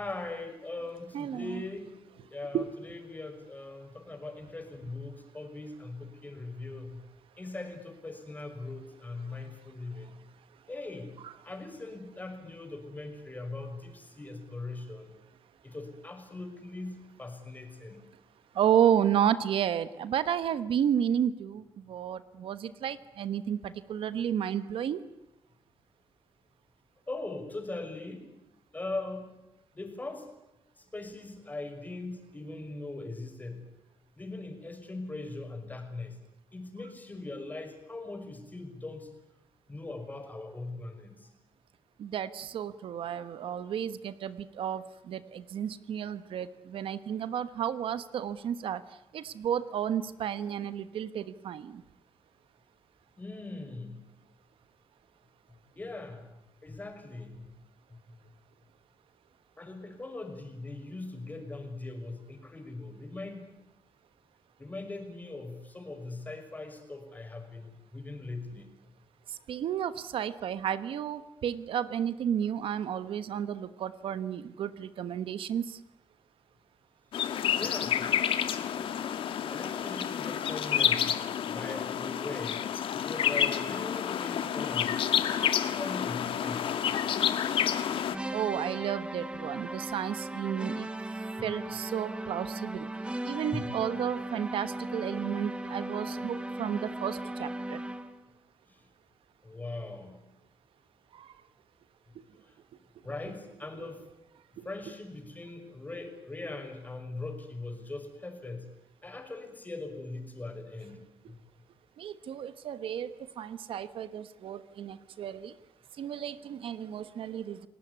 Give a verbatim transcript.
Hi, um, Hello. today, yeah, today we are um, talking about interest in books, hobbies, and cooking review, insight into personal growth and mindful living. Hey, have you seen that new documentary about deep sea exploration? It was absolutely fascinating. Oh, not yet. But I have been meaning to. What was it like? Anything particularly mind blowing? Oh, totally. Um, they found species I didn't even know existed, living in extreme pressure and darkness. It makes you realize how much we still don't know about our own planet. That's so true. I always get a bit of that existential dread when I think about how vast the oceans are. It's both awe-inspiring and a little terrifying. Hmm. Yeah, exactly. And the technology they used to get down there was incredible. Remind reminded me of some of the sci-fi stuff I have been reading lately. Speaking of sci-fi, have you picked up anything new? I'm always on the lookout for new, good recommendations. Yeah, I just finished Nocturne by Andy Weir. It was uh, really funny, funny in twist. Oh, I love that one. The science in it felt so plausible. Even with all the fantastical elements, I was hooked from the first chapter. Wow, right? And the f- friendship between Ray, Ryan and Rocky was just perfect. I actually teared up a little at the end. Me too, it's a rare to find sci fi that's both intellectually stimulating and emotionally resilient.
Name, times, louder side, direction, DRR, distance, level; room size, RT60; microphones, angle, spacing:
voice 1, 0.0-2.0 2.3-7.0 7.4-10.2 10.7-11.2 11.4-15.2 15.6-18.0 27.1-28.3 28.7-29.4 29.7-30.3 30.8-33.7 34.2-36.2 36.5-39.1 39.7-41.3 53.2-54.0 55.8-57.5 57.9-58.1 59.6-63.6 64.6-68.7 77.5-78.1 79.5-81.2 81.5-82.6 82.9-85.0 85.7-86.8 91.4-91.5 93.5-93.6 98.7-98.9 99.4-100.2 102.4-102.6 103.0-104.0 104.6-108.7 109.0-111.4, left 2 dB, 20° left, 4 dB, 5.8 m, -40 dB
voice 2, 1.1-1.6 2.5-2.7 11.2-11.3 18.6-21.6 21.9-23.6 23.9-25.0 42.0-44.8 45.1-46.5 46.7-48.8 49.1-51.6 69.5-75.6 88.3-90.9 91.4-92.8 93.2-97.8 112.0-115.4 116.0-117.7, right 9 dB, 75° right, 13 dB, 1.2 m, -31 dB
sound 1, 77.1-88.1, left 9 dB, 75° left, 1.9 m, -29 dB
sound 2, 88.1-98.2, right 1 dB, 10° right, 1.6 m, -37 dB
30.0 x 18.0 x 9.7 m, 0.94 s
cardioid pair, 120°, 9 cm